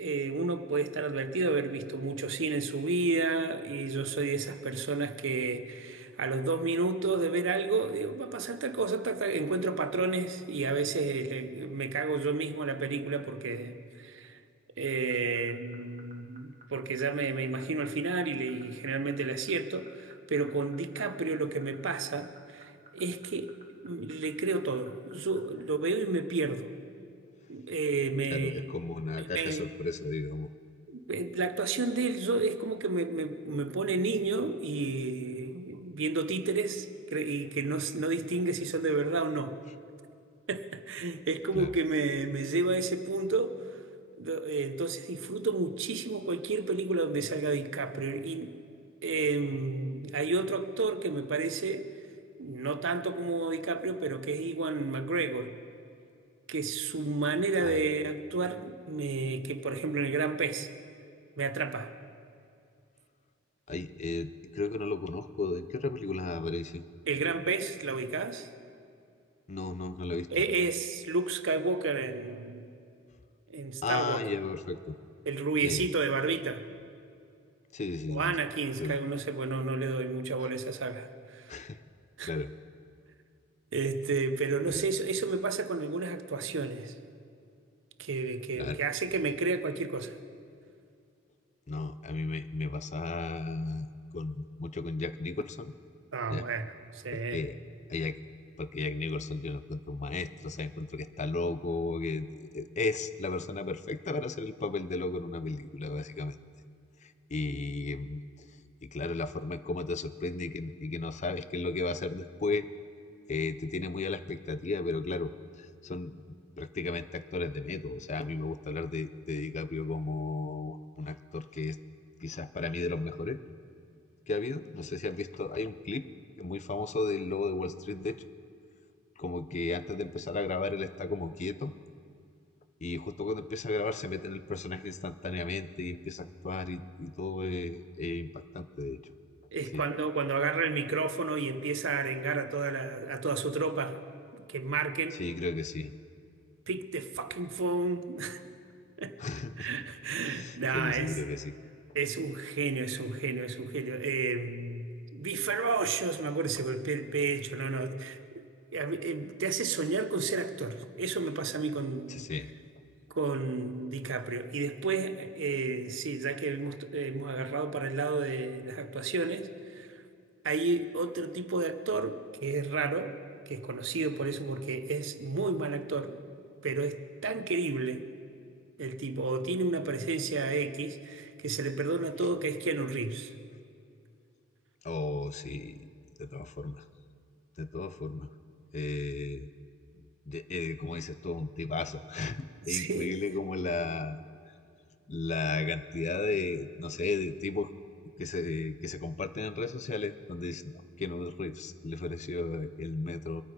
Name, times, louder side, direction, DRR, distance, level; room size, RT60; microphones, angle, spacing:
voice 1, 0.0-14.4 14.8-23.5 23.8-26.7 27.5-28.6 29.3-29.6 30.9-39.5 40.5-43.5 44.2-48.6 49.0-51.9 52.4-55.5 56.5-60.7 61.4-61.9 67.1-68.5 70.3-72.7 73.5-74.2 75.3-76.6 78.1-81.1 81.3-81.5 82.2-82.3 83.7-86.9 88.0-90.2 96.1-96.7 97.0-97.4 139.5-144.0 144.3-145.2 146.7-148.4 149.0-149.1 149.6-151.1 151.9-154.8 155.1-158.5 158.7-162.2 163.1-170.0 170.4-173.2 173.5-176.2 176.6-178.0 178.8-183.3 192.7-193.1, right 4 dB, 80° right, 10 dB, 0.8 m, -31 dB
sound 1, 14.9-25.4, right 3 dB, 35° right, 1.3 m, -52 dB
voice 2, 28.3-30.5 41.6-41.7 57.6-57.8 63.7-66.8 69.5-70.3 73.8-75.0 75.6-75.9 77.7-78.4 78.8-79.0 81.5-81.8 82.2-82.5 84.7-84.8 88.6-88.8 91.7-95.7 96.3-96.5 97.1-97.6 97.9-98.2 98.6-106.4 107.0-108.2 108.8-112.6 113.3-116.2 116.6-121.8 122.2-123.4 124.3-126.1 126.4-128.2 129.2-131.7 132.8-139.0 139.7-139.8 145.1-145.9 149.2-149.7 150.2-151.5 162.1-162.5 184.8-185.9 186.2-186.8 187.6-188.3 188.7-189.5 189.9-194.2 195.1-197.7 198.2-203.4, left 3 dB, 35° left, 13 dB, 0.5 m, -34 dB
24.0 x 9.1 x 4.8 m, 2.4 s
head